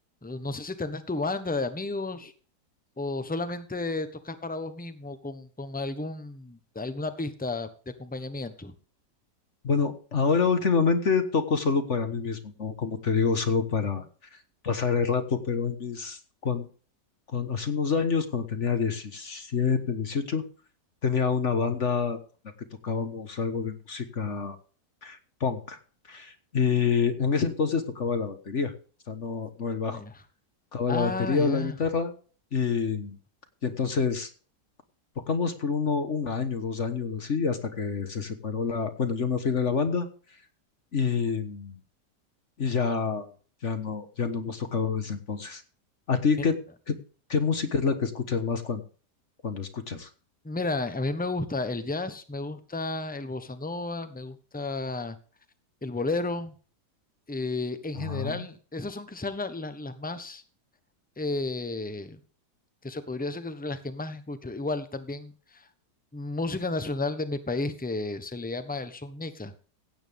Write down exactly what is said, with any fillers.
No sé si tenés tu banda de amigos o solamente tocas para vos mismo con, con algún, alguna pista de acompañamiento. Bueno, ahora últimamente toco solo para mí mismo, ¿no? Como te digo, solo para pasar el rato, pero en mis, cuando, hace unos años, cuando tenía diecisiete, dieciocho, tenía una banda en la que tocábamos algo de música punk. Y en ese entonces tocaba la batería, o sea, no, no el Ah, bajo. ya. Tocaba la Ah, batería o la ya. guitarra y, y entonces tocamos por uno, un año, dos años, así, hasta que se separó la... Bueno, yo me fui de la banda y, y ya, ya no, ya no hemos tocado desde entonces. ¿A ti Mi- qué, qué, qué música es la que escuchas más cuando, cuando escuchas? Mira, a mí me gusta el jazz, me gusta el bossa nova, me gusta el bolero. Eh, en Ah, general, esas son quizás la- la- las más, eh, que se podría decir que son las que más escucho. Igual también música nacional de mi país que se le llama el son nica.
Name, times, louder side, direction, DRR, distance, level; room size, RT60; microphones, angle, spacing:
voice 1, 0.2-2.3 3.0-7.7 8.0-8.7 29.9-30.1 30.9-31.8 46.4-46.5 50.4-55.2 55.8-56.5 57.3-60.4 61.2-62.2 62.8-65.6 66.1-69.5, left 2 dB, 5° left, 10 dB, 0.8 m, -32 dB
voice 2, 9.6-14.0 14.3-16.7 17.3-20.4 21.0-22.2 22.8-24.6 25.0-25.8 26.1-28.7 29.1-30.0 30.7-32.1 32.5-33.2 33.6-34.3 35.3-40.1 40.9-41.8 42.6-43.3 43.6-45.6 46.1-46.6 46.9-47.0 47.3-48.8 49.4-50.1 57.9-58.5, left 5 dB, 45° left, 8 dB, 1.5 m, -27 dB
16.0 x 9.0 x 3.6 m, 0.39 s
omnidirectional pair, 1.8 m